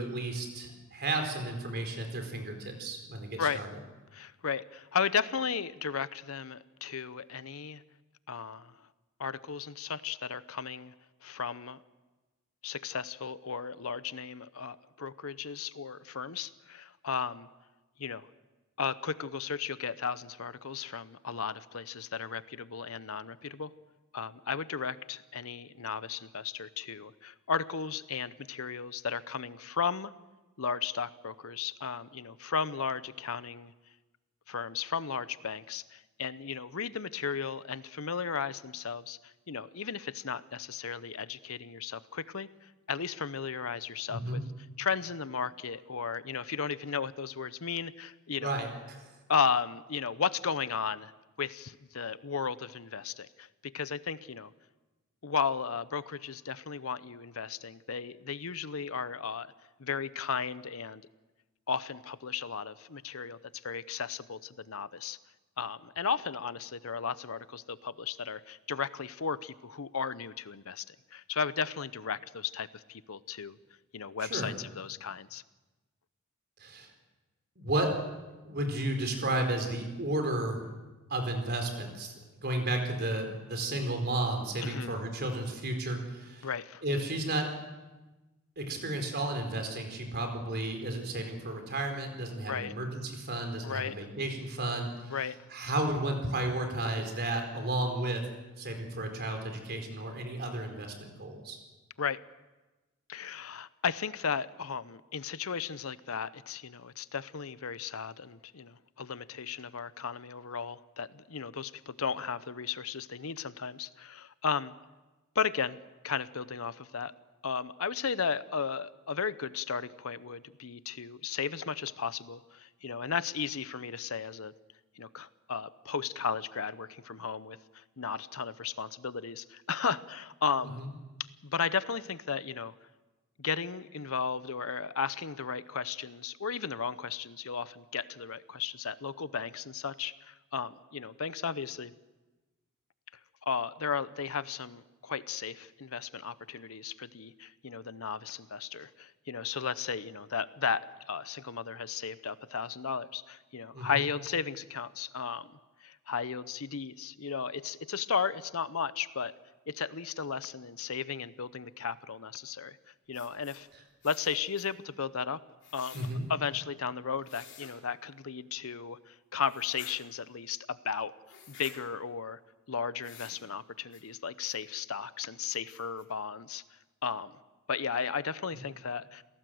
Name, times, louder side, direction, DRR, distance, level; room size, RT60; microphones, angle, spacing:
voice 1, 0.0-3.7 44.1-44.4 48.4-49.0 74.2-74.5 76.6-76.9 77.6-77.9 78.4-80.6 81.1-82.1 82.4-86.5 86.8-87.5 88.6-95.1 95.5-98.2 98.6-101.6 130.8-130.9 153.7-154.0 165.9-166.3, right 1 dB, 50° right, 5 dB, 4.5 m, -33 dB
voice 2, 4.1-7.8 8.3-8.7 9.2-10.9 11.2-11.8 12.6-17.5 18.0-18.3 18.8-23.7 24.1-30.1 30.6-33.7 34.5-42.5 42.9-44.4 44.8-48.5 49.3-51.1 51.4-54.5 55.2-59.5 59.8-61.0 61.7-63.4 63.6-65.2 65.6-73.6 73.9-75.4 84.6-85.0 86.4-86.8 92.5-92.8 93.6-94.0 95.1-95.4 102.0-102.2 103.1-114.7 115.4-115.8 116.0-117.1 117.4-124.5 125.0-130.8 131.4-132.7 133.4-141.9 143.4-155.5 155.8-159.3 159.7-162.8 163.1-163.7 164.0-165.4 165.7-171.1 171.5-172.4 172.7-176.6 177.0-177.3 177.7-179.2, left 6 dB, 85° left, 17 dB, 0.8 m, -35 dB
sound 1, 163.1-163.6 164.0-164.7 165.6-166.1 167.2-167.8 169.4-170.0 171.3-171.8 173.0-173.4 173.9-174.0 174.4-174.6 175.1-175.2 175.5-176.0, left 8 dB, 60° left, 3.3 m, -51 dB
27.5 x 17.5 x 7.8 m, 1.1 s
head